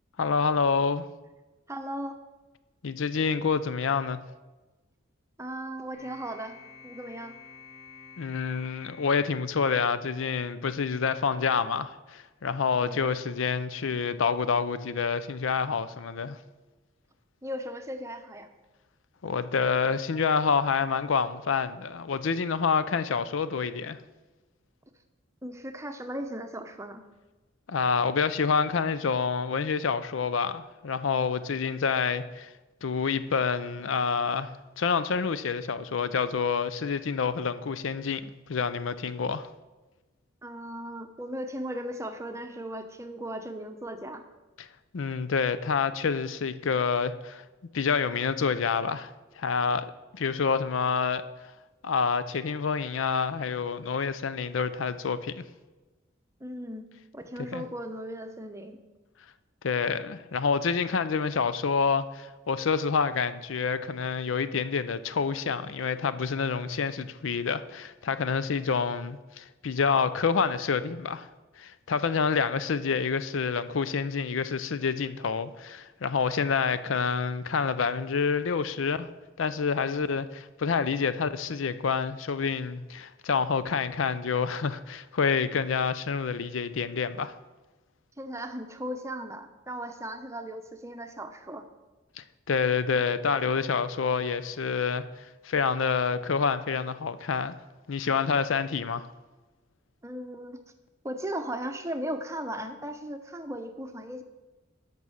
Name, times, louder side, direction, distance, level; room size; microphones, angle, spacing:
voice 1, 0.2-1.1 2.8-4.2 8.2-16.4 19.2-24.0 27.7-32.5 32.8-39.5 44.6-44.7 44.9-47.4 47.7-49.9 50.1-51.2 51.8-55.4 57.5-57.6 59.6-71.3 71.6-79.1 79.4-87.3 92.2-97.6 97.9-99.0, left 5 dB, 75° left, 0.5 m, -28 dB
voice 2, 1.7-2.2 5.4-6.6 6.8-7.3 12.8-13.0 17.4-18.5 25.4-27.0 40.4-44.2 56.4-56.9 57.1-58.8 88.2-91.7 100.0-100.6 101.0-104.2, equal, 15° right, 0.7 m, -37 dB
sound 1, 5.9-10.4, left 6 dB, 55° left, 2.7 m, -50 dB
11.0 x 6.1 x 6.4 m
head